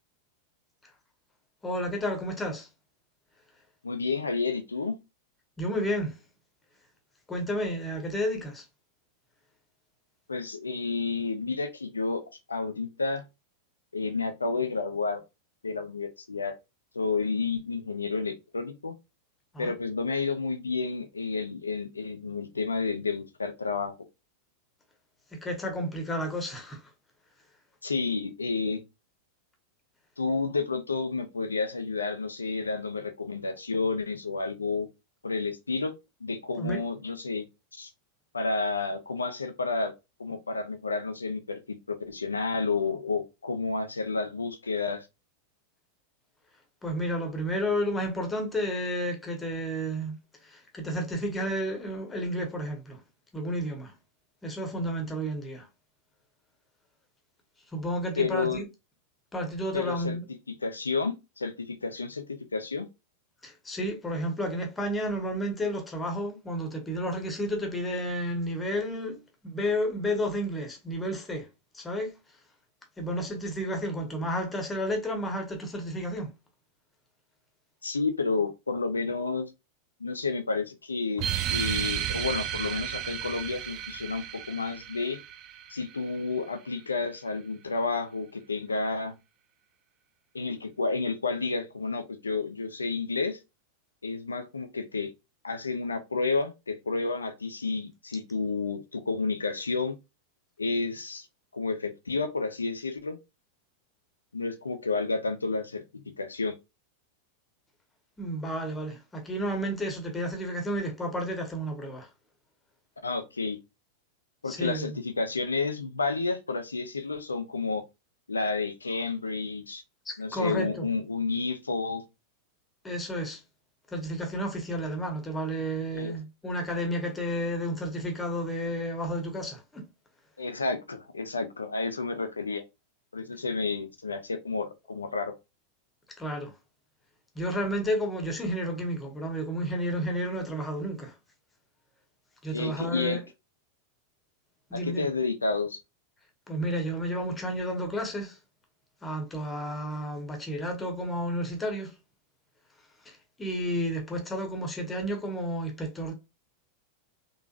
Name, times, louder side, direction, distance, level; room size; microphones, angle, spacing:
voice 1, 1.6-2.7 5.6-6.1 7.3-8.6 19.5-19.7 25.3-26.8 36.6-36.8 46.8-50.2 50.4-53.0 53.3-53.9 54.4-55.7 57.7-58.7 59.3-60.3 63.4-71.5 71.7-72.2 73.0-76.3 108.2-112.1 114.5-115.0 120.0-120.8 122.8-123.4 123.9-129.8 136.2-136.5 137.3-141.1 142.4-143.2 144.7-145.1 146.5-148.4 149.0-151.9 153.0-156.1, equal, 15° left, 1.3 m, -31 dB
voice 2, 3.8-4.9 10.3-12.2 12.5-13.2 13.9-15.2 15.6-16.5 16.9-18.9 19.6-23.9 27.8-28.8 30.2-34.9 35.2-35.9 36.2-37.5 37.7-37.9 38.3-39.9 40.2-45.1 58.2-58.6 59.7-60.2 60.6-62.9 77.8-79.5 80.0-85.2 85.7-89.1 90.3-93.4 94.0-95.1 95.4-100.0 100.6-101.3 101.5-103.2 104.3-106.5 113.0-113.6 114.4-117.8 118.3-119.8 120.2-122.0 125.9-126.2 130.4-132.6 133.1-135.3 142.5-143.2 144.7-145.8, left 4 dB, 75° left, 0.7 m, -30 dB
sound 1, 81.2-86.2, right 10 dB, 35° right, 0.4 m, -33 dB
3.9 x 3.3 x 2.6 m
figure-of-eight pair, 90°, 0 cm